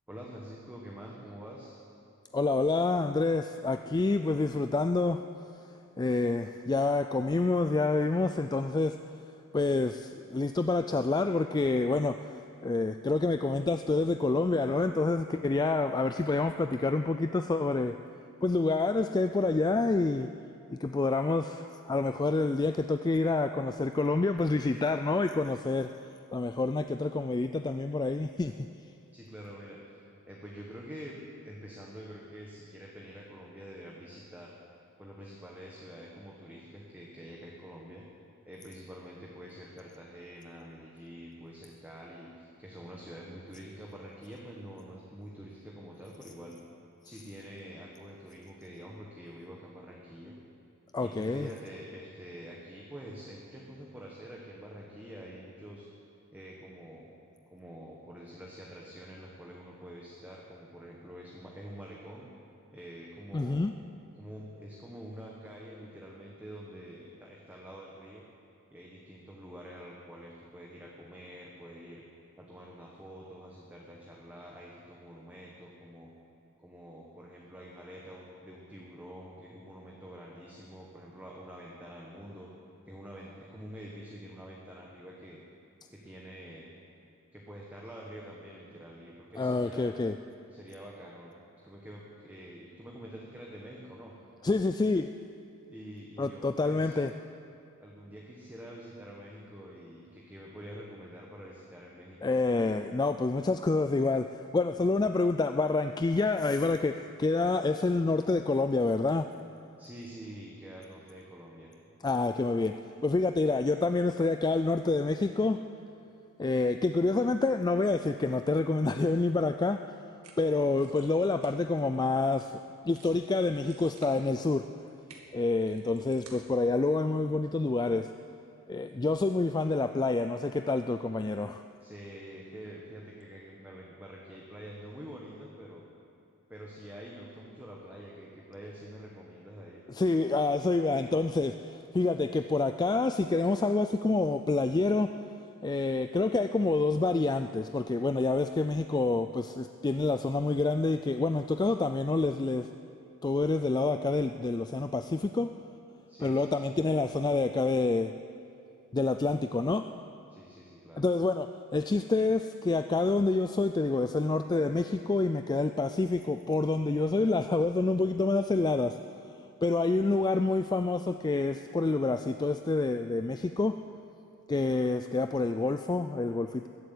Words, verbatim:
Hola Francisco, ¿qué más? ¿Cómo vas? Hola, hola Andrés, aquí pues disfrutando, eh, ya comimos, ya vimos, entonces pues listo para charlar porque bueno, eh, creo que me comentas tú eres de Colombia, ¿no? Entonces quería a ver si podíamos platicar un poquito sobre pues lugares que hay por allá y, y que podamos a lo mejor el día que toque ir a conocer Colombia pues visitar, ¿no? Y conocer a lo mejor una que otra comidita también por ahí. Sí, claro, mira, eh, pues yo creo que empezando, yo creo que si quieres venir a Colombia deberás visitar pues las principales ciudades como turísticas que, que hay acá en Colombia. Eh, principalmente puede ser Cartagena, Medellín, puede ser Cali, que son unas ciudades muy turísticas. Barranquilla pues no, no es muy turística como tal, pero igual sí tiene algo de turismo que digamos porque yo vivo acá en Barranquilla. Ok. Y fíjate, este, aquí pues hay muchas cosas por hacer, aquí en Barranquilla hay muchos, eh, como, como, por decirlo así, atracciones las cuales uno puede visitar, como por ejemplo es un, ma- es un malecón, eh, es como, como, es como una calle literalmente donde está, está al lado del río y hay distintos lugares a los cuales tú puedes ir a comer, puedes ir a tomar unas fotos, a sentarte a charlar, hay distintos monumentos como como por ejemplo hay una aleta un- de un tiburón, que es un monumento grandísimo, por ejemplo la- una ventana del mundo, que es, una, ven- es como un edificio y tiene una ventana arriba que, que tiene, que puede estar al lado del río también, literal, y yo creo que Ah, ok, sería, ok. sería bacano. Tú me, que, que- tú me comentaste que eras de México, ¿no? Sí, sí, sí, Y, y to- yo pues totalmente. algún día quisiera visitar a México y que, ¿qué me podrías recomendar para visitar en México? Eh, no, pues muchas cosas igual. Bueno, solo una pregunta. Barranquilla, ahí para que queda, es el norte de Colombia, ¿verdad? Sí, sí, queda al norte de Colombia. Ah, qué muy bien. Pues fíjate, mira, yo también estoy acá al norte de México, eh, que curiosamente no voy a decir que no te recomendaría venir para acá, pero pues luego la parte como más histórica de México está en el sur. Eh, entonces, pues por allá luego hay muy bonitos lugares. Eh, yo soy muy fan de la playa, no sé qué tal tu compañero. Sí, es que fíjate que acá en Barran- Barranquilla hay playas no muy bonitas, pero, pero sí hay, me gusta mucho la playa. ¿Qué, qué playa sí me recomiendas ahí? Sí, a eso iba. Entonces, fíjate que por acá, si queremos algo así como playero, eh, creo que hay como dos variantes, porque bueno, ya ves que México pues es- tiene la zona muy grande y que, bueno, en tu caso también, ¿no? Les, les, tú eres del lado acá del, del Océano Pacífico, pero Sí, luego también tiene la zona de acá de, del Atlántico, ¿no? sí, sí, sí, claro. Entonces, bueno, el chiste es que acá de donde yo soy, te digo, es el norte de México y me queda el Pacífico. Por donde yo soy, las aguas son un poquito más heladas. Pero hay un lugar muy famoso que es por el bracito este de, de México, que es- queda por el Golfo, el Golfito.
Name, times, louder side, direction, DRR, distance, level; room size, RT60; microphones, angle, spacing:
voice 1, 0.1-1.8 29.1-31.2 31.4-34.5 35.0-38.0 38.5-46.6 47.0-50.3 51.0-55.9 56.3-57.1 57.5-62.3 62.7-63.7 64.1-68.3 68.7-72.0 72.4-76.1 76.6-82.5 82.8-85.4 85.9-86.7 87.3-89.9 90.5-91.3 91.6-94.1 95.7-97.0 97.8-102.3 109.8-111.7 131.8-135.8 136.5-139.8 156.1-156.7 160.3-161.0, equal, 10° right, -3 dB, 1.5 m, -47 dB
voice 2, 2.3-5.2 6.0-9.0 9.5-17.9 18.4-20.3 20.7-25.9 26.3-28.5 50.9-51.5 63.3-63.7 89.4-90.2 94.4-95.1 96.2-97.1 102.2-109.3 112.0-112.7 113.0-115.6 116.4-119.8 120.4-122.5 122.8-124.7 125.3-128.1 128.7-131.6 139.9-145.1 145.6-152.7 153.2-155.5 156.2-158.1 158.9-160.0 161.0-161.5 161.7-169.0 169.6-173.8 174.5-176.7, left 3 dB, 20° left, 8 dB, 0.3 m, -27 dB
sound 1, 120.2-122.6 122.9-126.4, right 4 dB, 90° right, 2.1 m, -55 dB
21.0 x 8.0 x 8.5 m, 2.7 s
head